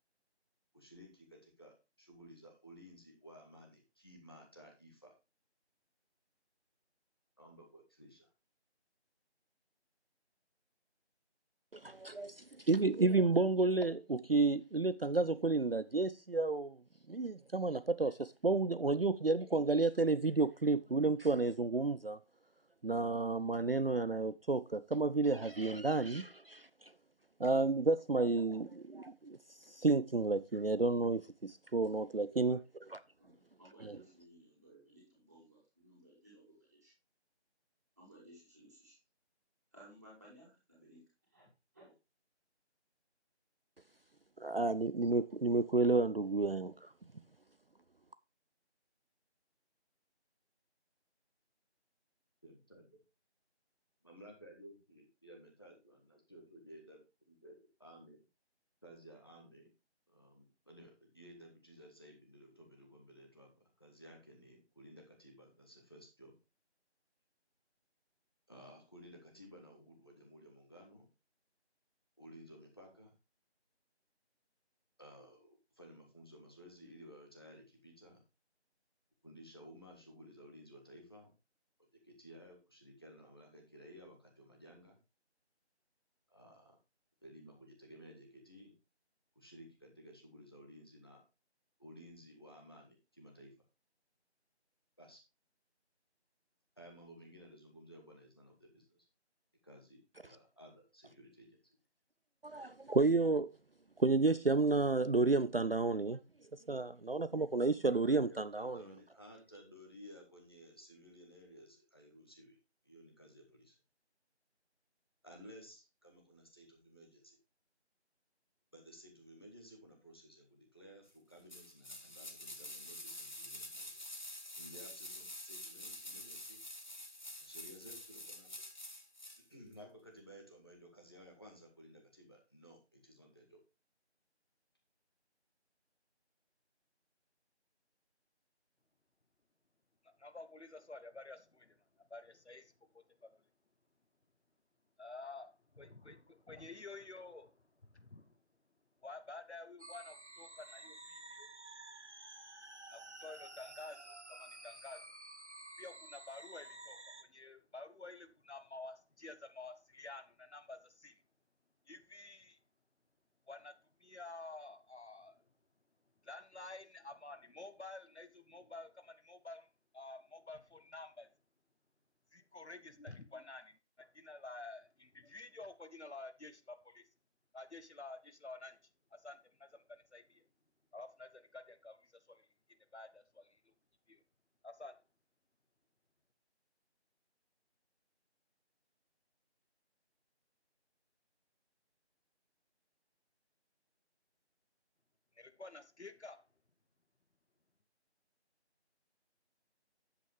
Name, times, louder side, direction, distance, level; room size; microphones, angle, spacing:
voice 1, 0.7-5.1 7.4-8.3 52.4-52.9 54.0-57.0 57.3-58.2 58.8-59.7 60.1-66.3 68.5-71.1 72.2-73.1 75.0-78.2 79.2-81.3 81.8-85.0 86.3-86.8 87.2-88.7 89.3-91.2 91.8-93.5 95.0-95.2 96.8-99.1 99.6-101.7 107.6-112.6 112.8-113.7 115.2-117.4 118.7-124.0 124.5-126.6 127.4-128.6 129.5-133.6, equal, 20° left, 1.7 m, -56 dB
voice 2, 11.7-16.8 17.1-22.2 22.8-26.7 27.4-29.4 29.8-32.6 32.9-33.0 44.4-46.9 102.4-103.5 104.0-106.2 106.7-108.8, right 3 dB, 55° right, 0.5 m, -31 dB
voice 3, 33.2-36.9 38.0-39.0 39.7-41.5 41.7-41.9, right 1 dB, 15° right, 3.1 m, -60 dB
sound 1, 121.5-129.4 129.7-129.8, left 1 dB, 40° left, 1.3 m, -48 dB
voice 4, 140.0-141.8 142.1-143.4 145.0-148.3 149.0-151.5 152.9-155.1 155.8-161.2 161.9-162.6 163.5-165.4 166.2-169.7 169.9-171.3 172.3-177.1 177.5-178.8 179.1-180.4 180.9-182.5 182.9-183.6 184.1-184.2 184.6-185.0 195.4-196.4, left 3 dB, 75° left, 1.1 m, -51 dB
sound 2, 149.8-157.2, right 2 dB, 80° right, 2.0 m, -52 dB
9.5 x 8.2 x 3.3 m
figure-of-eight pair, 175°, 34 cm